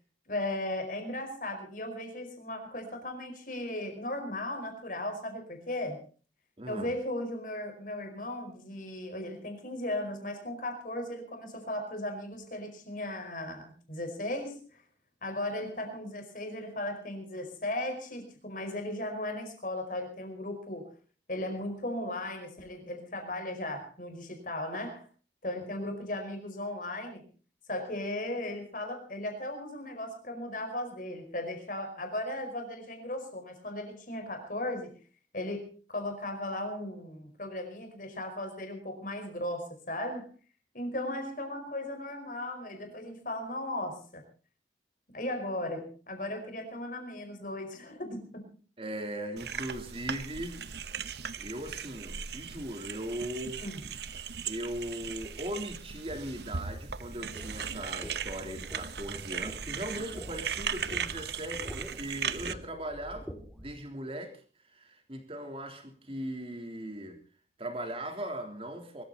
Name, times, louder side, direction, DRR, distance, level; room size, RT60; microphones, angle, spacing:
voice 1, 0.3-6.0 6.7-14.8 15.2-20.9 21.3-25.0 25.4-27.2 27.7-34.9 35.3-40.3 40.7-44.2 45.1-48.5 53.6-53.8, left 1 dB, 50° left, 5 dB, 4.9 m, -36 dB
voice 2, 6.6-6.9 48.8-50.6 51.4-53.6 54.5-64.4 64.7-67.2 67.6-69.0, right 1 dB, 30° right, 4 dB, 3.5 m, -39 dB
sound 1, 49.4-62.5, right 7 dB, 70° right, 0.9 m, -38 dB
sound 2, 56.1-63.8, equal, 5° left, 2.3 m, -46 dB
22.5 x 14.0 x 4.1 m, 0.39 s
head